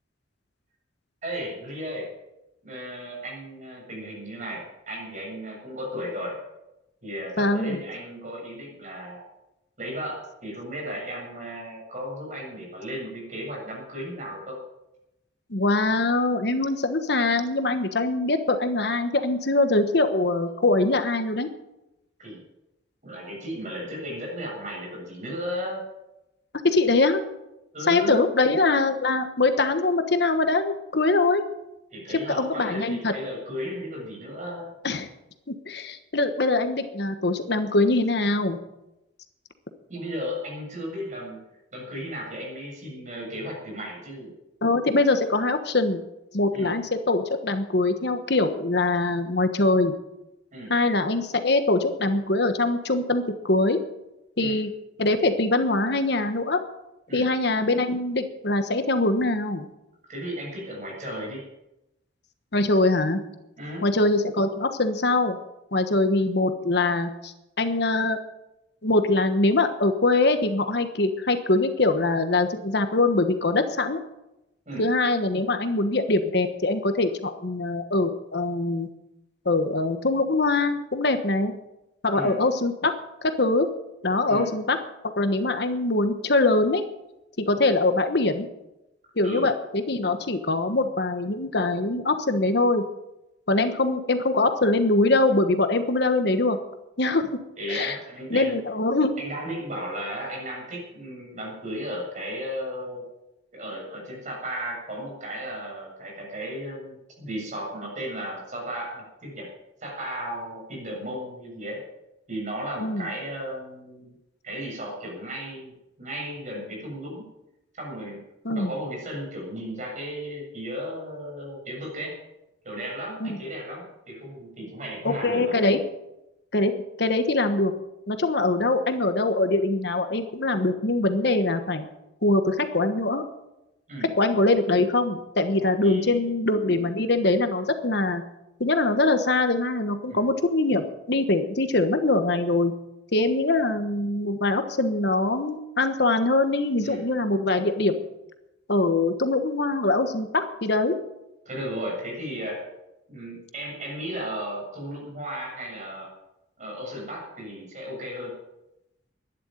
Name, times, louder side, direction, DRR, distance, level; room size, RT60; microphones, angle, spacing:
voice 1, 1.2-2.1 2.6-6.4 7.0-9.3 9.8-14.6 22.2-22.4 23.0-25.8 27.7-28.3 31.9-34.7 39.9-41.4 41.7-44.3 46.5-46.7 50.5-50.7 54.4-54.6 57.1-57.3 60.1-61.5 63.6-63.9 74.7-74.9 82.1-82.4 84.3-84.4 89.2-89.5 97.6-98.6 99.2-103.1 103.5-109.5 109.8-111.8 112.3-114.1 114.4-117.2 117.7-118.2 118.5-122.2 122.6-125.6 133.9-134.1 135.8-136.3 140.1-140.3 146.8-147.0 151.5-152.6 153.1-156.1 156.6-158.4, equal, 40° right, -1 dB, 7.4 m, -35 dB
voice 2, 7.4-7.8 15.5-21.5 26.6-27.2 27.9-31.4 32.3-33.1 34.8-35.1 35.5-38.6 44.6-46.0 46.3-49.9 50.7-53.8 54.4-54.7 55.0-56.6 57.1-59.6 62.5-63.2 63.8-65.4 65.7-68.2 68.8-74.0 74.8-78.9 79.4-81.5 82.0-82.9 83.2-83.7 84.0-84.8 85.2-86.8 87.4-88.5 89.2-92.8 93.5-96.6 97.0-97.3 97.7-98.0 98.3-99.2 112.8-113.1 118.4-118.7 123.2-123.3 125.0-125.8 126.5-126.7 127.0-127.7 128.1-131.9 132.2-133.2 134.0-138.2 138.6-142.7 143.1-148.0 148.7-151.0, left 2 dB, 60° left, 8 dB, 1.3 m, -23 dB
12.5 x 10.5 x 9.1 m, 0.91 s
head